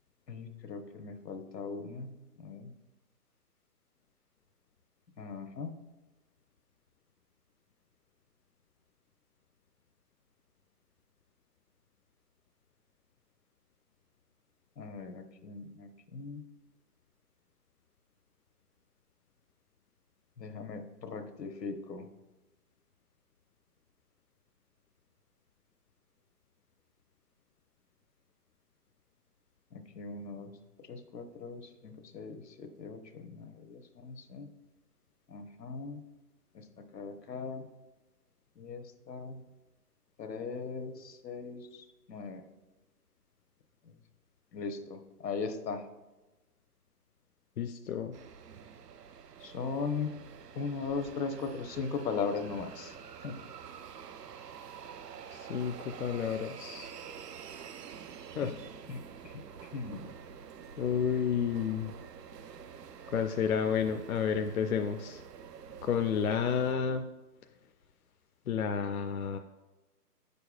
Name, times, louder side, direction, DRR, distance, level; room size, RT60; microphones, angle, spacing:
voice 1, 0.3-2.1 2.4-2.7 5.2-5.7 14.8-16.4 20.4-22.1 29.7-30.5 30.9-34.5 35.3-36.0 36.5-37.7 38.6-39.4 40.2-42.4 44.5-45.8 49.4-50.1 50.5-52.9 53.2-53.4 58.4-58.5 58.9-59.4 59.7-60.0, left 4 dB, 85° left, 6 dB, 1.0 m, -39 dB
voice 2, 47.6-48.1 55.3-56.9 58.3-58.6 60.8-61.9 63.1-65.2 65.8-67.1 68.5-69.4, left 7 dB, 60° left, 5 dB, 0.5 m, -31 dB
sound 1, 48.1-66.7, right 7 dB, 80° right, 0.6 m, -48 dB
8.7 x 6.8 x 2.3 m, 1.1 s
hypercardioid pair, 165°, 48 cm